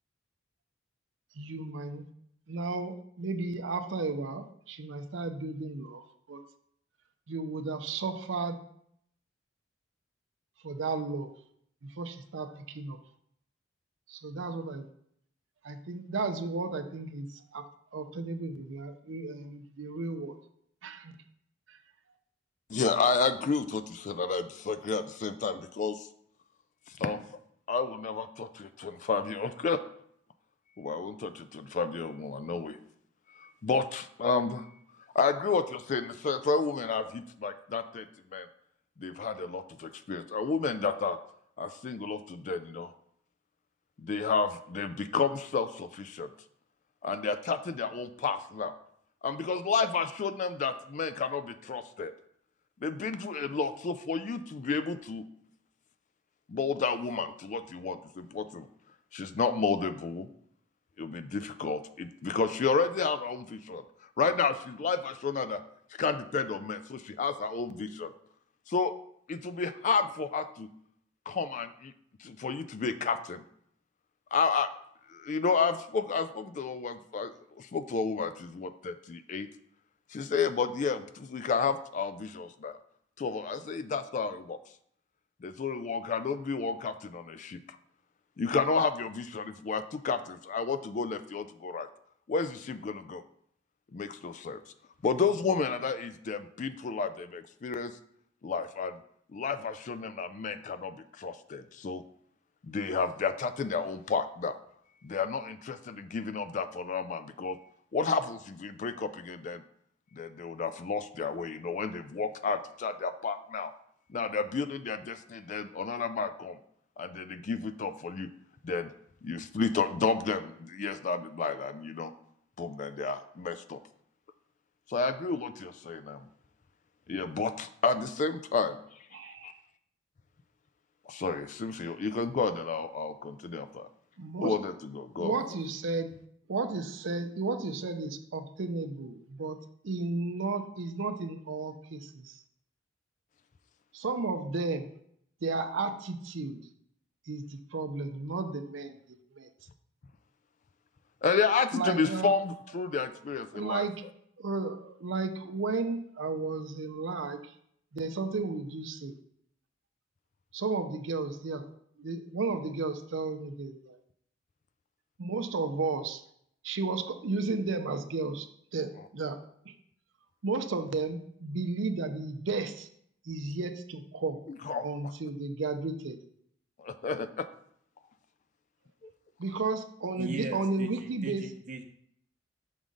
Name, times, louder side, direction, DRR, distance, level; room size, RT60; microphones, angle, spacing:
voice 1, 1.4-2.1 2.5-6.4 7.3-8.6 10.6-11.3 11.8-13.0 14.1-14.9 15.6-17.6 17.9-20.4 20.8-21.1 21.7-21.8 129.1-129.5 134.2-134.5 135.2-136.1 136.5-139.6 139.8-142.4 143.9-144.9 145.4-146.6 147.3-149.0 149.3-149.5 151.7-152.3 153.5-153.9 154.4-157.4 157.9-159.2 160.5-161.6 162.0-164.0 165.2-166.2 166.6-168.5 168.7-169.4 169.7-169.8 170.4-172.9 173.2-174.4 174.8-176.2 179.4-181.4, right 3 dB, 80° right, 8 dB, 0.6 m, -33 dB
voice 2, 22.7-26.1 27.0-27.3 27.7-29.8 30.8-32.8 33.4-34.7 35.1-38.1 38.3-38.5 39.0-41.2 41.6-42.9 44.0-46.3 47.0-48.7 49.2-52.1 52.8-55.2 56.5-58.7 59.1-60.3 61.0-63.8 64.2-65.6 66.0-68.1 68.7-68.9 69.3-70.7 71.3-71.9 72.2-73.4 74.3-74.7 75.1-79.5 80.1-82.8 83.2-84.6 85.4-87.8 88.4-91.9 92.3-93.2 93.9-94.6 95.0-98.0 98.4-99.0 99.3-102.0 102.6-104.6 105.0-107.6 107.9-109.6 110.1-113.7 114.1-116.6 117.0-118.3 118.6-118.9 119.2-122.1 122.6-123.8 124.9-126.2 127.1-128.8 129.4-129.5 131.1-133.9 134.4-135.4 151.2-153.9 174.5-174.9 176.8-177.5 179.0-179.1, left 5 dB, 40° left, 12 dB, 0.3 m, -31 dB
voice 3, 180.2-181.8, right 2 dB, 40° right, 6 dB, 0.7 m, -39 dB
6.1 x 5.4 x 3.8 m, 0.69 s
head